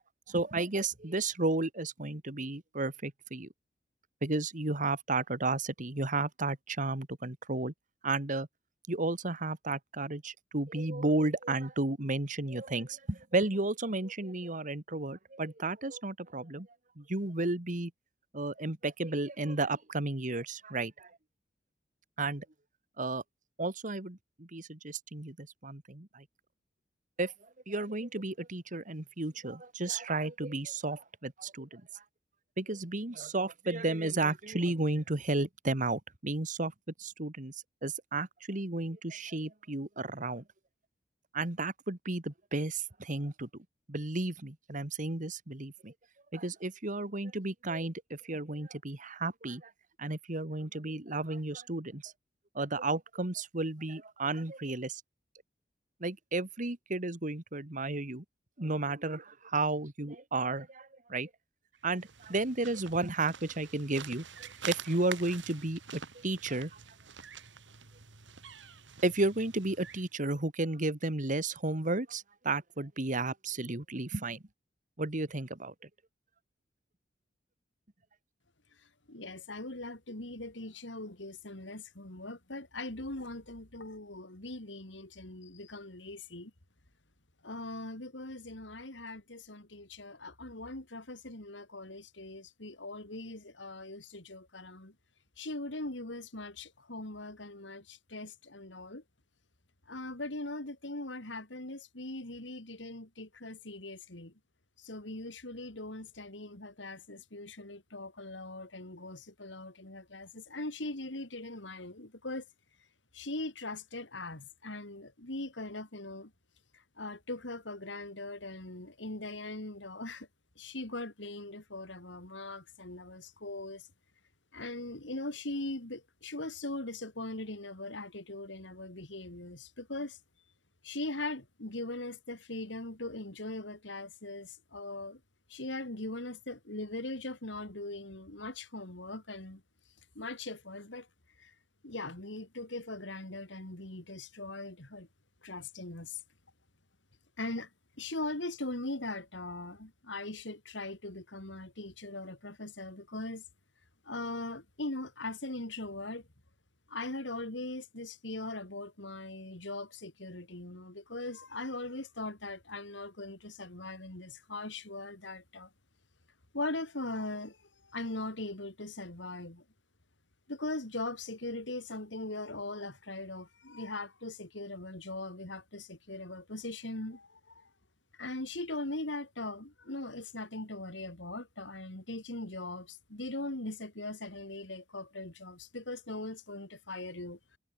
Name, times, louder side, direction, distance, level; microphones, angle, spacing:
voice 1, 0.3-3.5 4.2-7.7 8.0-8.5 8.9-16.7 17.0-17.9 18.3-21.1 22.2-22.5 23.0-23.2 23.6-26.2 27.2-27.3 27.7-32.0 32.6-36.7 37.0-37.6 37.8-40.4 41.3-43.5 43.9-45.9 46.3-49.7 50.0-52.1 52.6-55.0 56.0-58.2 58.6-61.3 61.8-66.7 69.0-74.4 75.0-75.7, right 2 dB, 45° right, 2.0 m, -33 dB
sound 1, 61.8-70.1, right 7 dB, 90° right, 2.4 m, -46 dB
voice 2, 79.1-86.5 87.4-94.9 95.4-99.0 99.9-104.3 104.8-112.4 113.1-116.3 117.0-120.3 120.6-123.9 124.5-130.2 130.8-135.2 135.5-139.6 140.2-141.1 141.4-141.5 141.8-145.1 145.4-146.2 147.4-147.7 148.0-153.4 154.1-156.2 156.9-165.7 166.5-167.6 167.8-169.6 170.5-177.7 178.2-187.4, left 2 dB, 90° left, 3.9 m, -40 dB
head